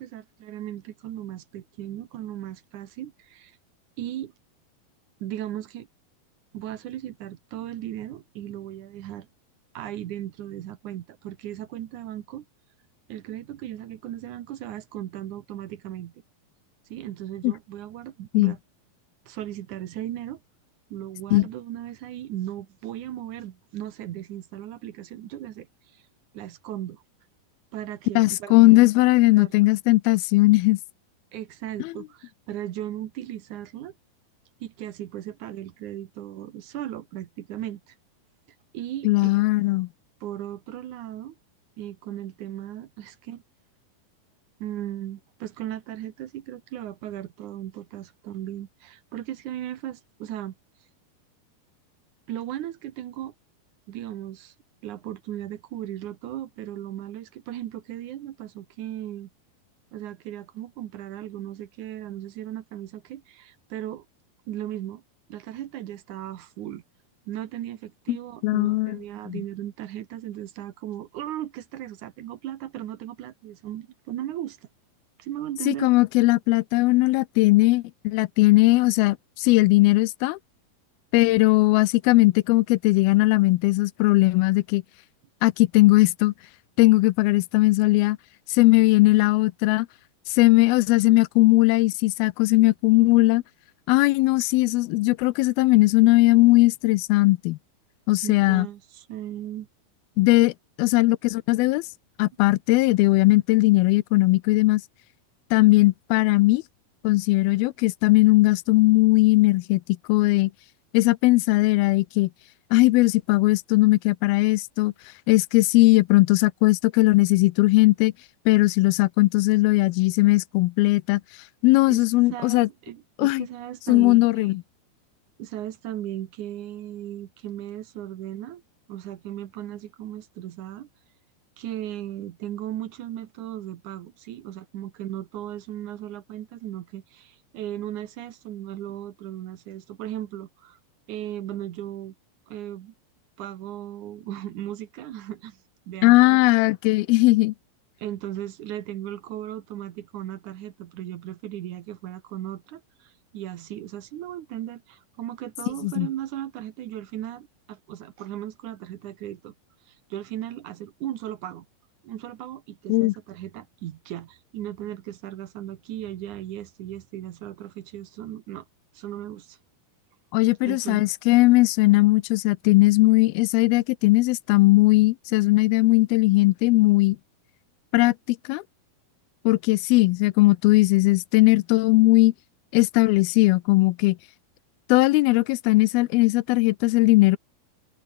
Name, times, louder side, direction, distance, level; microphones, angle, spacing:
voice 1, 0.0-3.6 4.0-4.3 5.2-5.9 6.5-9.3 9.7-12.4 13.1-16.1 16.9-18.6 19.3-20.4 20.9-25.7 25.9-26.0 26.3-27.0 27.7-28.8 29.4-29.5 31.3-33.9 34.6-37.9 38.7-39.4 40.2-41.4 41.8-43.4 44.6-50.5 52.3-53.3 53.9-54.5 54.8-59.3 59.9-64.1 64.5-65.0 65.3-66.8 67.3-74.6 75.2-75.9 98.2-99.7 121.9-124.5 125.4-128.6 128.9-130.9 131.6-140.8 141.1-142.1 142.5-142.9 143.4-145.6 145.9-146.5 148.0-159.5 159.9-161.7 162.0-168.6 168.9-169.6 170.6-171.0, right 12 dB, 65° right, 2.3 m, -36 dB
voice 2, 28.2-30.8 31.8-31.9 39.1-39.9 68.1-68.2 68.4-69.0 69.3-69.4 75.7-80.4 81.1-84.8 85.4-86.3 86.8-88.2 88.5-89.9 90.3-93.4 93.9-97.6 98.1-98.7 100.2-100.5 100.8-101.8 102.2-104.8 105.5-106.6 107.0-109.8 110.1-110.5 110.9-112.3 112.7-114.9 115.3-118.1 118.5-121.2 121.6-122.7 123.2-123.5 123.9-124.6 146.0-147.5 155.8-156.1 162.9-163.1 170.3-177.2 177.9-178.6 179.5-182.3 182.7-184.2 184.9-187.4, left 20 dB, 85° left, 2.5 m, -19 dB
omnidirectional pair, 4.3 m